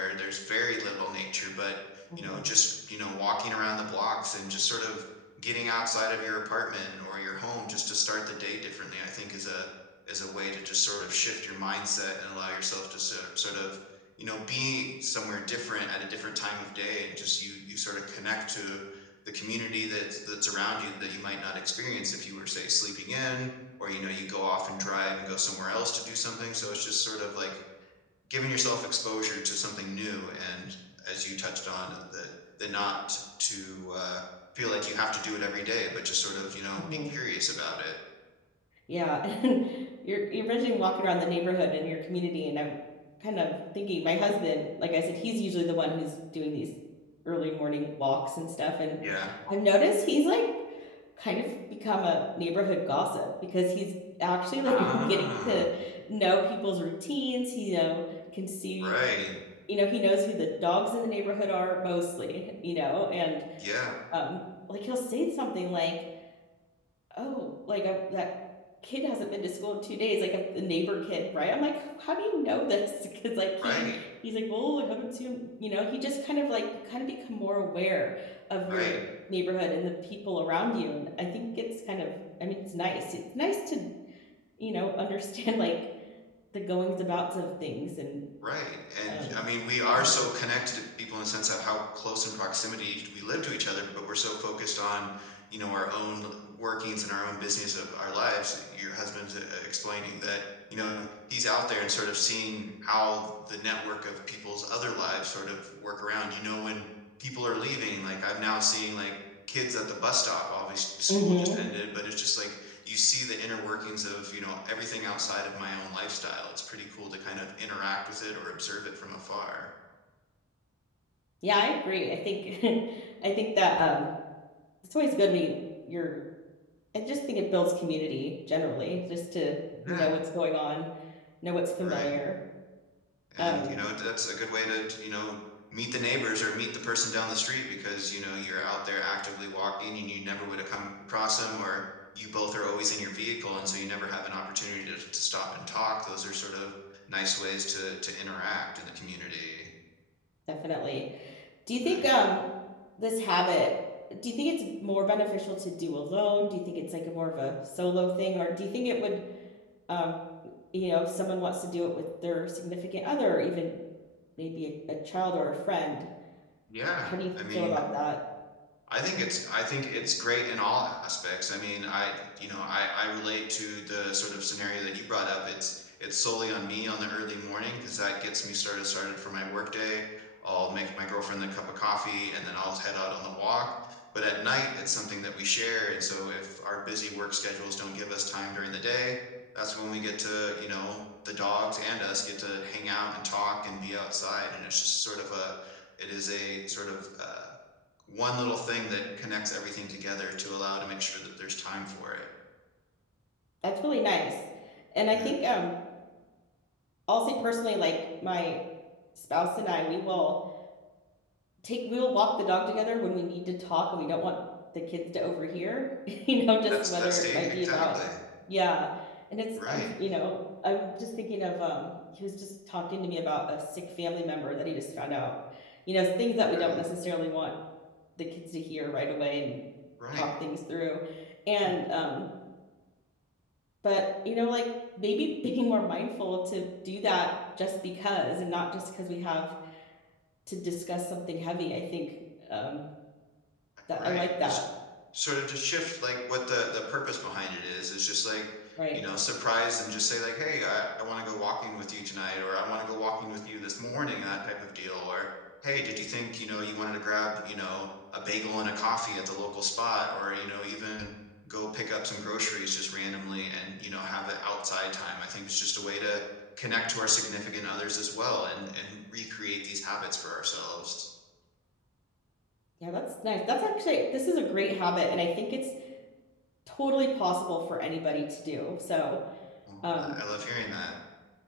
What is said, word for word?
where there's very little nature, but, you know, Mhm. just, you know, walking around the blocks and just sort of getting outside of your apartment or your home just to start the day differently, I think is a is a way to just sort of shift your mindset and allow yourself to sort sort of, you know, be somewhere different at a different time of day and just you you sort of connect to the community that's that's around you that you might not experience if you were, say, sleeping in, or, you know, you go off and drive and go somewhere else to do something. So it's just sort of like giving yourself exposure to something new, and as you touched on, the the not t- to uh, feel like you have to do it every day, but just sort of, you know, be Mhm. curious about it. Yeah, and you're you're mentioning walking around the neighborhood in your community, and I'm kind of thinking my husband, like I said, he's usually the one who's doing these early morning walks and stuff, and Yeah. I've noticed he's, like, kind of become a neighborhood gossip because he's actually, like, getting to Ah, know people's routines, he, you know, can see right. you know, he knows who the dogs in the neighborhood are mostly, you know, and, Yeah. um, like, he'll say something like, "Oh, like, uh, that kid hasn't been to school in two days," like, a the neighbor kid, right? I'm like, "How do you know this?" Because, like, he Right. he's like, "Well, I haven't seen him," you know, he just kind of, like you kinda become more aware of your Right. neighborhood and the people around you, and I think it's kind of I mean, it's nice. It's nice to, you know, understand, like, the goings abouts of things and, Right. And I um mean, we are yeah. so connected to people in the sense of how close in proximity we live to each other, but we're so focused on, you know, our own workings and our own business of our lives. Your husband's uh, explaining that, you know, he's out there and sort of seeing how the network of people's other lives sort of work around. You know, when people are leaving, like I'm now seeing like kids at the bus stop, obviously school just Mhm. ended, but it's just like you see the inner workings of, you know, everything outside of my own lifestyle. It's pretty cool to kind of interact with it or observe it from afar. Yeah, I agree. I think I think that, um, it's always good when you you're I just think it builds community generally, just to know Yeah, what's going on, know what's right. familiar. And, you Um, know, that's a good way to, t- you know, meet the neighbors or meet the person down the street because, you know, you're out there actively walking and you never would have come across them, or you both are always in your vehicle. And so you never have an opportunity to, to stop and talk. Those are sort of nice ways to, to interact in the community. definitely. Do you think, Right. um, this habit do you think it's more beneficial to do alone? Do you think it's, like, a more of a solo thing? Or do you think it would, um, you know, if someone wants to do it with their significant other or even maybe a a child or a friend, Yeah. how do you I feel mean, about that? I think it's I think it's great in all aspects. I mean, I you know, I I relate to the sort of scenario that you brought up. It's it's solely on me on the early morning because that gets me started started for my workday. I'll make my girlfriend a cup of coffee and then I'll head out on the walk. But at night, it's something that we share. And so if our busy work schedules don't give us time during the day, that's when we get to, you know, the dogs and us get to hang out and talk and be outside. And it's just sort of a it is a sort of uh one little thing that connects everything together to allow to make sure that there's time for it. That's really nice. And I Yeah. think, um, I'll say personally, like, my spouse and I, we will take we'll walk the dog together when we need to talk and we don't want the kids to overhear, you know, just That's that's whether it the might be about exactly. yeah, and it's um, Right. you know, I'm just thinking of, um, he was just talking to me about a sick family member that he just found out, you know, things that we don't Right. necessarily want the kids to hear right away and Right. talk things through, and, um, but, you know, like, maybe being more mindful to do that just because and not just because we have to discuss something heavy, I think, um that I Right. like Just that, sort of just shift like what the the purpose behind it is. It's just like, you right. know, surprise and just say like, "Hey, I, I want to go walking with you tonight," or "I want to go walking with you this morning," that type of deal. Or, "Hey, did you think, you know, you wanted to grab, you know, a bagel and a coffee at the local spot?" Or, you know, even go pick up some groceries just randomly and, you know, have it outside time. I think it's just a way to connect to our significant others as well and and recreate these habits for ourselves. Yeah, that's nice. That's actually this is a great habit, and I think it's totally possible for anybody to do, so, Well, um, I I love hearing that.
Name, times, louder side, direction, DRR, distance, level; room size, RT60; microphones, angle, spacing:
voice 1, 0.0-5.0 5.4-9.7 10.1-13.8 14.2-23.5 23.8-27.5 28.3-32.3 32.6-34.2 34.5-37.9 49.0-49.3 54.6-55.6 58.8-59.4 63.6-63.9 73.6-74.0 78.6-79.0 88.4-100.4 100.7-106.8 107.2-109.1 109.5-119.7 129.8-130.1 131.8-132.1 133.3-135.4 135.7-141.8 142.1-146.7 147.1-149.7 151.8-152.0 166.7-167.8 168.9-189.1 189.5-197.5 198.1-202.3 205.1-205.3 217.0-218.2 219.6-219.9 226.5-226.8 230.0-230.3 231.6-231.7 244.0-244.6 245.1-255.3 255.6-261.1 261.4-266.2 266.6-271.1 279.7-281.0, left 4 dB, 70° left, 1 dB, 1.1 m, -33 dB
voice 2, 2.1-2.4 36.8-37.1 38.9-42.8 43.2-46.7 47.2-49.0 49.5-51.5 51.8-53.9 54.2-58.0 58.3-58.9 59.7-63.6 64.1-64.4 64.7-66.0 67.1-68.3 68.8-73.8 74.2-79.0 79.3-82.1 82.4-83.9 84.6-85.8 86.5-88.2 89.1-89.4 90.0-90.1 111.1-111.6 121.4-124.1 124.9-125.6 125.9-126.2 126.9-129.6 129.9-130.9 131.4-132.4 133.4-133.8 150.5-152.4 153.0-153.7 154.1-159.2 159.9-160.2 160.7-163.7 164.4-166.1 167.0-168.2 203.6-204.3 204.9-205.7 207.1-208.0 208.2-208.6 209.3-210.4 211.6-214.4 214.7-217.9 218.5-227.5 228.2-229.6 230.1-232.3 233.8-234.7 235.0-237.3 237.6-239.8 240.5-242.1 242.4-242.9 243.9-244.6 248.8-249.0 272.8-275.6 276.7-279.2 279.8-280.2, left 2 dB, 30° left, -3 dB, 0.6 m, -30 dB
9.8 x 3.8 x 3.0 m, 1.2 s
head